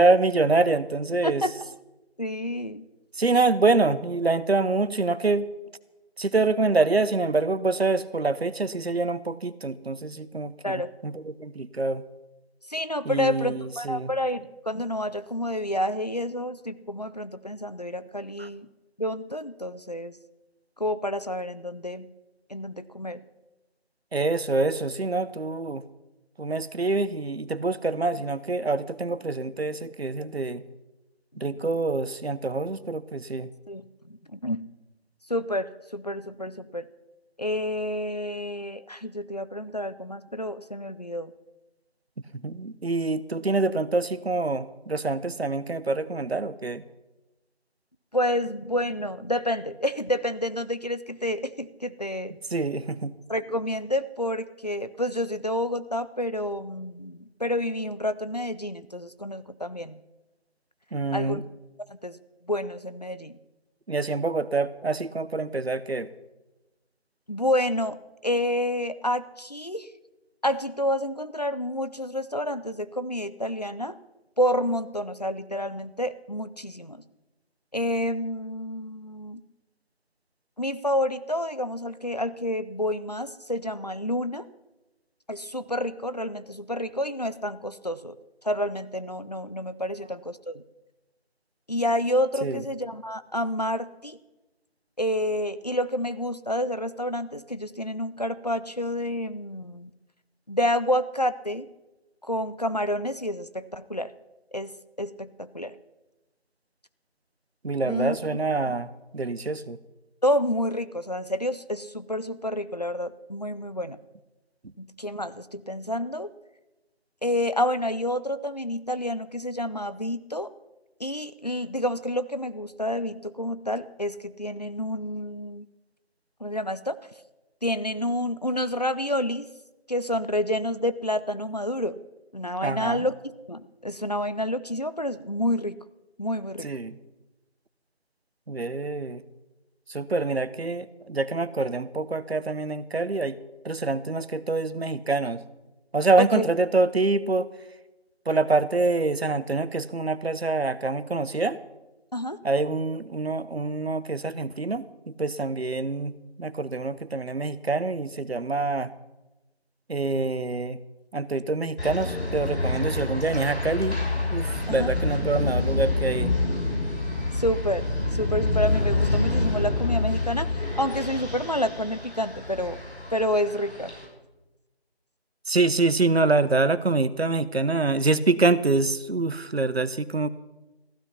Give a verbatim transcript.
millonaria, entonces... sí. Sí, no, bueno, y la gente va mucho, y no que sí te recomendaría, sin embargo, vos sabes, por la fecha sí se llena un poquito, entonces sí como que Claro. un poco complicado. Sí, no, pero de pronto Y para, sí, para ir cuando uno vaya como de viaje y eso, estoy como de pronto pensando ir a Cali pronto, entonces, como para saber en dónde, en dónde comer. eso, eso, sí, ¿no? Tú, tú me escribes y, y te puedo buscar más, sino que ahorita tengo presente ese que es el de ricos y antojosos, pero pues sí. Sí. Súper, súper, súper, súper. Eh, ay, yo te iba a preguntar algo más, pero se me olvidó. ¿Y tú tienes de pronto así como restaurantes también que me puedas recomendar o qué? Pues bueno, depende, depende en dónde quieres que te, que te Sí. recomiende, porque pues yo soy de Bogotá, pero, mm, pero viví un rato en Medellín, entonces conozco también algunos Mm, restaurantes buenos en Medellín. y así en Bogotá, así como por empezar, que... Bueno, eh, aquí, aquí tú vas a encontrar muchos restaurantes de comida italiana por montón, o sea, literalmente muchísimos. Em, Mi favorito, digamos, al que, al que voy más, se llama Luna. Es súper rico, realmente súper rico y no es tan costoso. O sea, realmente no, no, no me pareció tan costoso. Y hay otro que se Sí. llama Amarti. Eh, y lo que me gusta de ese restaurante es que ellos tienen un carpaccio de, mm, de aguacate con camarones y es espectacular. Es espectacular. Y la verdad Mm, suena delicioso. Todo muy rico, o sea, en serio es es súper, súper rico, la verdad. Muy, muy bueno. ¿Qué más? Estoy pensando. Eh, ah, bueno, hay otro también italiano que se llama Vito y l- digamos que lo que me gusta de Vito como tal es que tienen un, ¿cómo se llama esto? Tienen un, unos raviolis que son rellenos de plátano maduro. Una vaina Ajá, loquísima. Es una vaina loquísima, pero es muy rico, muy, muy rico. sí. Ve, súper, mira que ya que me acordé un poco acá también en Cali, hay restaurantes más que todo es mexicanos. O sea, va a Ok, encontrar de todo tipo. Por la parte de San Antonio, que es como una plaza acá muy conocida, ajá, hay un, uno, uno que es argentino y pues también me acordé de uno que también es mexicano y se llama eh, Antojitos Mexicanos. Te lo recomiendo si algún día venís a Cali. Uf, la ajá. verdad que no puedo mejor lugar que hay. Súper, súper, súper. A mí me gusta muchísimo la comida mexicana, aunque soy súper mala con el picante, pero, pero es rica. Sí, sí, sí, no, la verdad la comidita mexicana sí es picante, es, uf, la verdad sí como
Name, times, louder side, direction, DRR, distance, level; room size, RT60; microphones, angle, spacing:
voice 1, 0.0-1.4 3.2-5.5 6.2-12.0 13.0-14.1 18.4-18.5 24.1-25.8 26.4-30.6 31.4-33.5 42.3-46.8 52.5-53.1 60.9-61.4 63.9-66.1 92.4-92.6 107.6-109.8 132.6-133.1 136.6-137.0 138.5-139.2 139.9-143.4 143.6-145.4 145.9-147.5 148.3-151.6 152.4-154.9 155.2-156.1 156.4-158.9 159.9-160.8 161.1-164.0 164.3-166.3 175.5-180.3, right 3 dB, 70° right, 17 dB, 1.0 m, -25 dB
voice 2, 1.2-1.6 2.2-2.8 10.6-10.9 12.7-18.7 19.0-20.1 20.8-22.1 22.5-23.2 31.3-31.6 33.7-34.7 35.3-36.9 37.4-41.3 48.1-52.4 53.3-60.0 61.1-61.4 61.9-62.2 62.5-63.4 67.3-69.9 70.4-74.0 74.4-77.0 77.7-79.4 80.6-84.5 85.3-88.2 88.4-90.6 91.7-94.2 95.0-99.9 100.5-101.7 102.2-104.1 104.5-105.8 107.8-108.4 110.2-114.0 114.8-116.3 117.2-120.5 121.0-125.7 126.4-127.0 127.6-129.5 129.9-132.0 132.3-135.8 136.2-136.7 146.2-146.5 152.1-152.4 162.8-162.9 164.7-164.9 167.3-172.8 173.1-173.9, left 1 dB, 40° left, 13 dB, 0.6 m, -29 dB
wildwood bathroom, 161.8-174.0, left 2 dB, 75° left, 6.6 m, -27 dB
15.5 x 13.0 x 5.8 m, 1.0 s
figure-of-eight pair, 175°, 32 cm